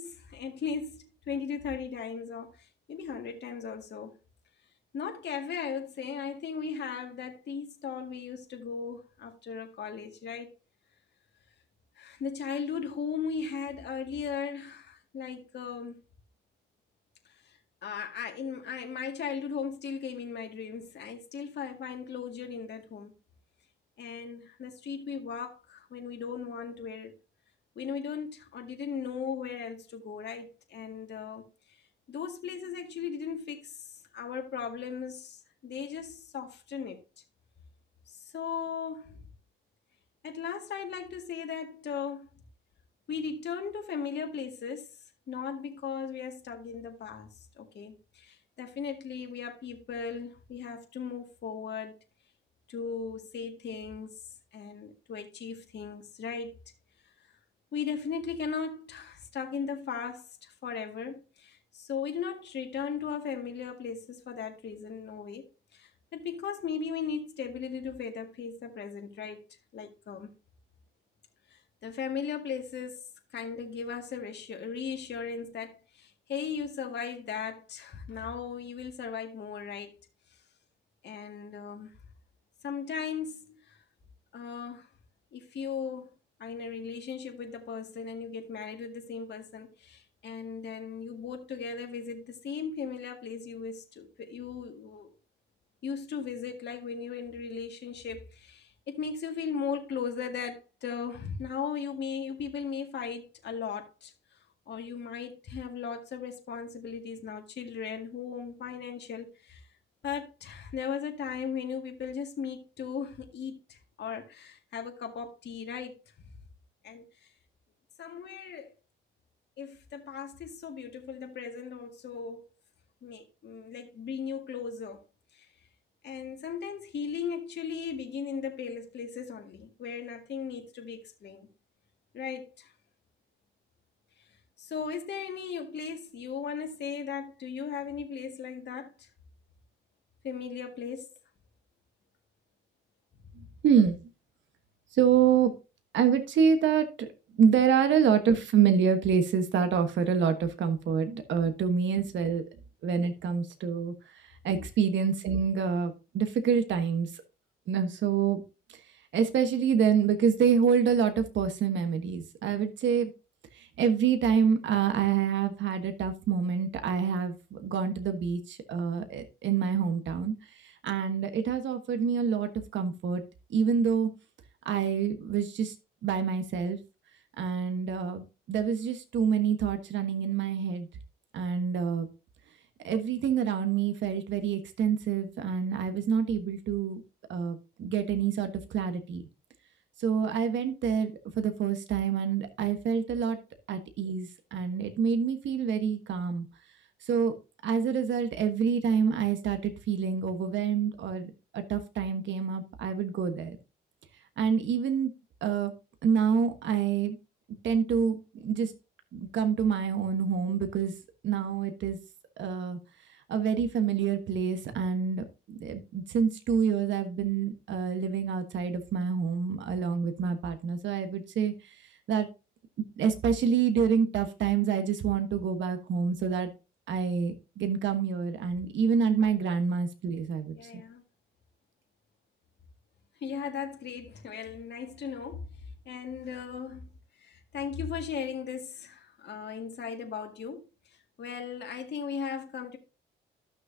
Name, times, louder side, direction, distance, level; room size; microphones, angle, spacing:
voice 1, 0.0-4.1 4.9-10.5 12.0-16.0 17.4-23.1 24.0-27.1 27.8-31.5 32.1-37.0 38.1-39.2 40.2-42.3 43.1-44.9 45.3-47.3 47.6-51.9 52.7-54.1 54.5-56.6 57.7-65.5 65.7-69.5 69.7-70.3 71.5-73.1 73.3-80.0 81.0-81.9 82.6-83.8 84.3-84.9 85.3-86.1 86.4-95.1 95.8-104.1 104.7-109.7 110.0-115.9 116.8-117.1 118.0-118.7 119.6-122.4 123.0-125.0 125.3-125.5 126.0-131.5 132.1-132.7 134.6-139.1 140.2-141.1 229.2-229.5 230.5-231.0 233.2-235.5 235.9-236.9 237.2-240.6 241.2-242.8, left 6 dB, 60° left, 2.1 m, -37 dB
voice 2, 143.3-144.0 144.9-145.5 145.9-147.1 147.3-152.4 152.8-157.2 157.7-158.4 158.7-158.8 159.1-163.1 163.5-173.2 173.5-174.1 174.6-175.7 176.0-176.8 177.4-180.9 181.3-182.1 182.8-187.0 187.3-189.2 190.0-193.4 193.7-196.5 197.0-197.3 197.6-203.6 204.4-205.1 205.4-205.7 206.0-207.2 207.6-208.7 209.1-210.9 211.2-212.0 212.4-212.8 213.3-221.8 222.1-222.3 223.0-226.5 226.9-230.8, right 7 dB, 70° right, 1.3 m, -27 dB
13.5 x 6.3 x 2.7 m
cardioid pair, 90°, 20 cm